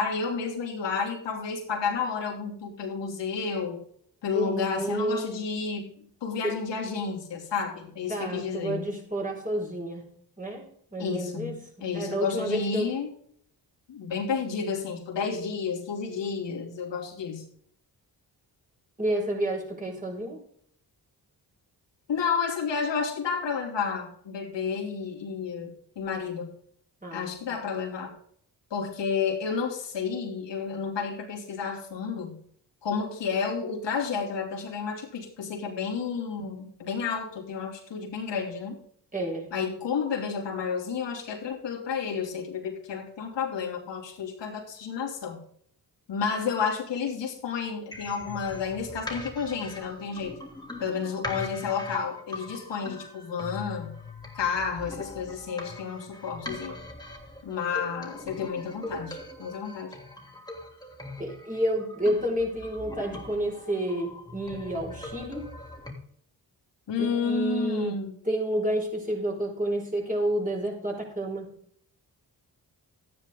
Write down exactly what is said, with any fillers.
eu mesma ir lá e talvez pagar na hora algum tour pelo museu, pelo uhum. lugar, assim, eu não gosto de ir por viagem de agência, sabe? É isso tá, que eu quis dizer. Você gosta de explorar sozinha, né? Mais isso, isso. É isso, é, eu gosto de ir eu... bem perdido, assim, tipo dez dias, quinze dias, eu gosto disso. E essa viagem tu quer ir sozinha? Não, essa viagem eu acho que dá pra levar bebê e, e, e marido. Ah. Acho que dá pra levar. Porque eu não sei, eu não parei pra pesquisar a fundo como que é o, o trajeto, né, até chegar em Machu Picchu, porque eu sei que é bem, é bem alto, tem uma altitude bem grande, né? É. Aí, como o bebê já tá maiorzinho, eu acho que é tranquilo pra ele. Eu sei que o bebê pequeno que tem um problema com a altitude por causa da oxigenação. Mas eu acho que eles dispõem, tem algumas, aí nesse caso tem que ir com agência, né? Não tem jeito. Pelo menos uma agência local. Eles dispõem de, tipo, van, carro, essas coisas assim, eles têm um suportezinho. Mas eu tenho muita vontade, muita vontade. E eu, eu também tenho vontade de conhecer ir ao Chile. Hum. E tem um lugar específico que eu conhecer que é o deserto do Atacama.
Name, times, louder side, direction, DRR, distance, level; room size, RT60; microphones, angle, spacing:
voice 1, 0.0-3.8 4.2-8.8 11.0-11.6 11.8-13.1 13.9-17.4 22.1-26.5 27.1-28.1 28.7-32.4 32.8-38.8 39.5-45.4 46.1-50.4 50.8-53.9 54.3-56.8 57.4-60.0 66.9-68.1, left 6 dB, 90° left, -1 dB, 2.9 m, -31 dB
voice 2, 4.3-5.5 6.4-6.5 8.1-10.0 10.4-10.7 10.9-11.6 11.9-12.9 19.0-20.4 27.0-27.4 39.1-39.5 61.2-65.4 67.0-68.0 68.2-71.5, right 1 dB, 20° right, -1 dB, 5.2 m, -30 dB
sound 1, 47.9-65.9, left 2 dB, 10° left, 3.0 m, -41 dB
13.0 x 10.0 x 3.7 m, 0.64 s
cardioid pair, 70°, 42 cm